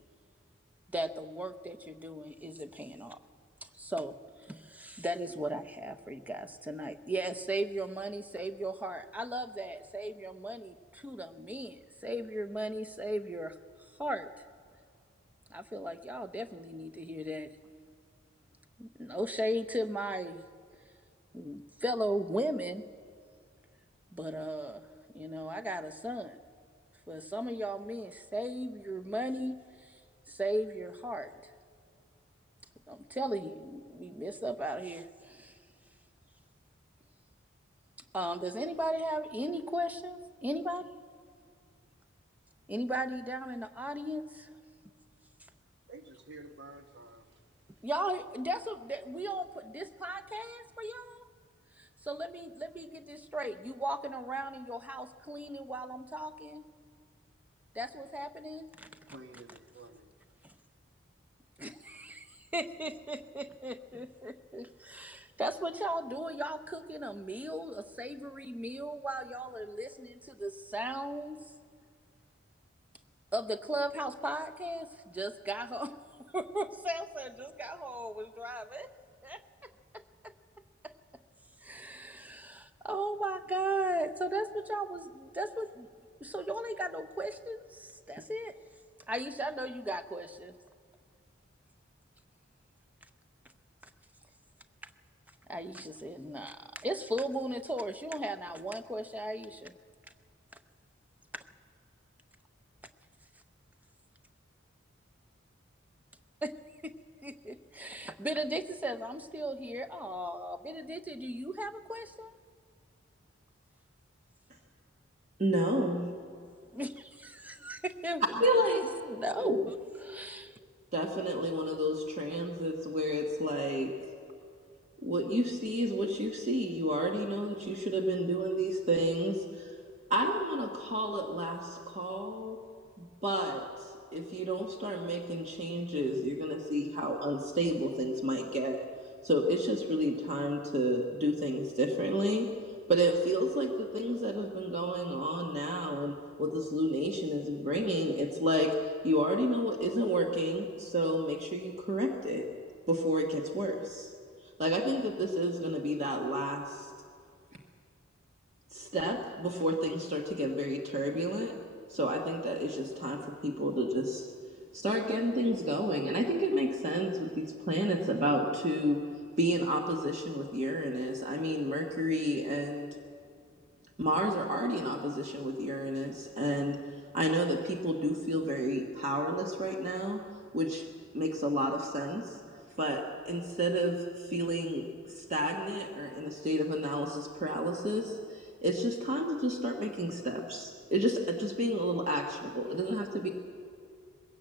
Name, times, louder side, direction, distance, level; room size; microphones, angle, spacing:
voice 1, 0.9-3.2 3.7-4.1 4.4-13.6 14.0-14.3 15.5-17.5 18.8-20.4 21.3-22.8 24.1-24.9 25.1-26.4 27.1-30.0 30.3-31.3 32.9-35.6 38.1-40.9 42.7-44.5 47.8-51.3 51.8-56.6 57.7-59.2 60.4-60.5 61.6-71.4 73.3-76.0 76.3-78.9 79.2-80.3 80.8-80.9 81.6-85.9 86.2-88.5 89.1-90.6 94.8-94.9 95.5-99.8 101.3-101.4 106.4-106.5 106.8-106.9 107.2-112.3 116.7-118.5 119.0-119.7 120.0-120.6, right 1 dB, 10° right, 0.6 m, -37 dB
voice 2, 45.9-47.2 59.1-60.1, right 2 dB, 60° right, 1.1 m, -50 dB
voice 3, 115.4-116.0 118.4-118.8 119.4-119.6 120.9-123.9 125.0-129.7 130.1-132.6 133.0-138.9 139.2-142.5 142.9-148.7 149.0-152.4 152.9-154.1 154.6-156.9 158.7-161.6 161.9-164.3 164.7-169.0 169.4-173.0 174.0-176.8 177.1-180.2 180.5-180.9 181.1-193.3, equal, 35° right, 1.4 m, -31 dB
20.5 x 17.0 x 7.7 m
head